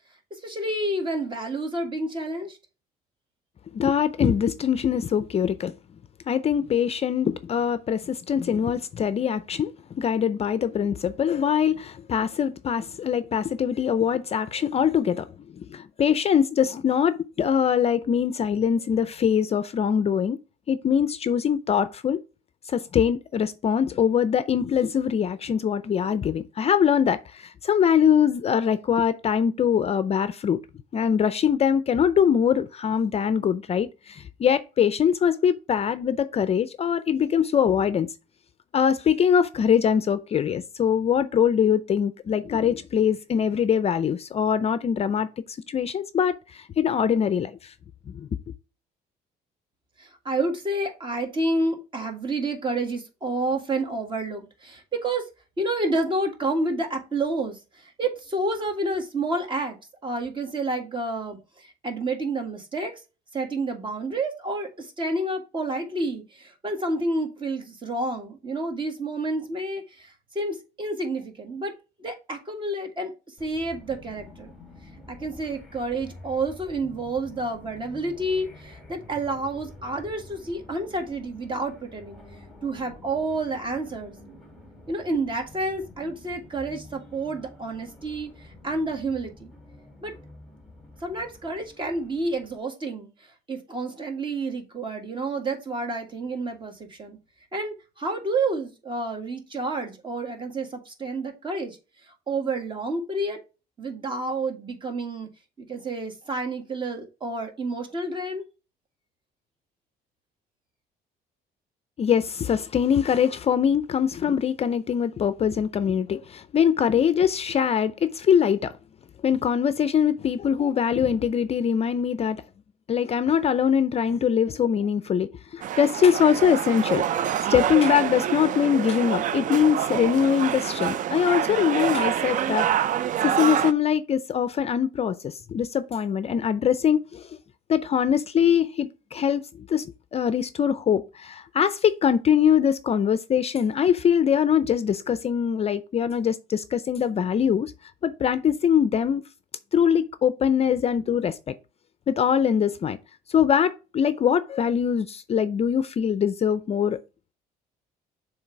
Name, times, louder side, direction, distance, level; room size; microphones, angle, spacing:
voice 1, 0.3-2.6 50.0-55.3 55.6-59.8 60.0-63.0 63.3-71.7 72.0-73.1 73.4-74.5 75.1-82.2 82.6-84.2 84.9-89.5 90.0-90.1 91.0-93.1 93.5-97.2 97.5-101.8 102.1-103.4 103.8-105.3 105.6-108.5, right 2 dB, 30° right, 1.8 m, -29 dB
voice 2, 3.7-5.7 6.3-15.3 15.5-20.4 20.7-22.2 22.7-30.6 30.9-38.1 38.7-45.3 45.7-47.7 48.1-48.3 112.0-118.7 119.2-122.4 122.9-127.0 127.4-132.7 133.2-137.4 137.7-147.7 148.0-149.2 149.7-151.5 152.1-153.0 153.3-157.0, left 8 dB, 35° left, 0.5 m, -23 dB
sound 1, 73.4-92.6, left 2 dB, ahead, 2.1 m, -48 dB
sound 2, 125.6-133.7, right 10 dB, 50° right, 0.4 m, -26 dB
7.1 x 3.3 x 4.5 m
cardioid pair, 110°, 17 cm